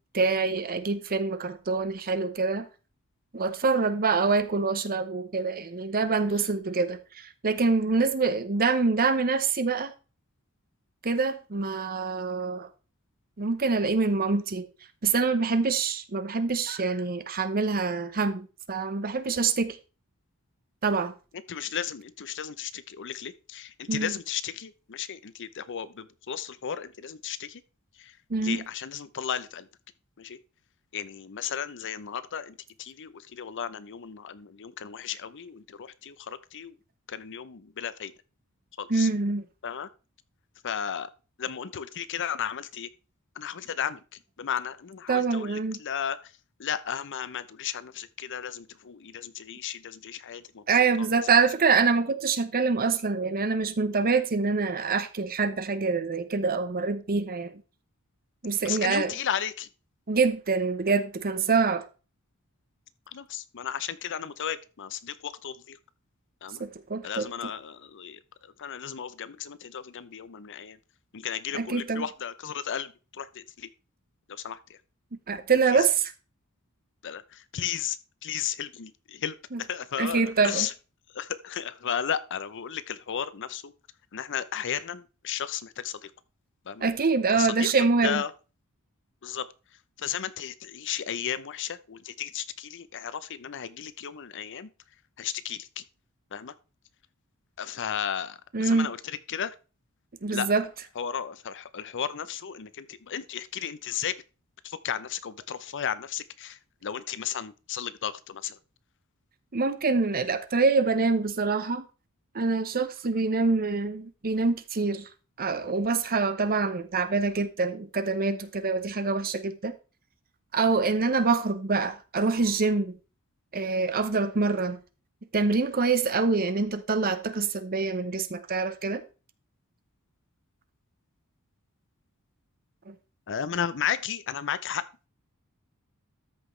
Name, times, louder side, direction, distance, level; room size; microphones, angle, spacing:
voice 1, 0.1-2.7 3.3-9.9 11.0-12.7 13.4-14.7 15.0-19.8 20.8-21.1 23.9-24.1 28.3-28.6 38.9-39.4 45.1-45.8 50.7-57.5 58.4-59.1 60.1-61.8 66.6-67.3 71.5-72.1 75.3-76.1 79.5-79.6 80.0-80.7 86.8-88.2 98.5-98.9 100.2-100.6 109.5-111.8 112.3-115.1 115.4-119.8 120.5-123.0 123.5-124.8 125.3-129.0 132.9-133.0, right 4 dB, 45° right, 0.8 m, -25 dB
voice 2, 21.3-27.6 28.0-29.7 30.2-30.4 30.9-36.7 37.1-38.1 38.8-39.1 39.6-39.9 40.6-41.1 41.4-42.9 43.4-46.3 46.6-51.3 58.6-59.7 63.1-65.8 66.4-66.6 67.0-70.8 71.1-73.7 74.3-74.8 75.7-75.9 77.0-80.7 81.1-83.7 84.1-86.1 86.7-86.9 87.3-87.7 88.0-88.3 89.2-89.5 90.0-94.7 95.2-95.8 96.3-96.5 97.6-99.6 100.3-100.5 101.0-104.2 104.6-108.6 133.3-134.9, left 8 dB, 55° left, 0.6 m, -34 dB
13.5 x 5.8 x 3.2 m
head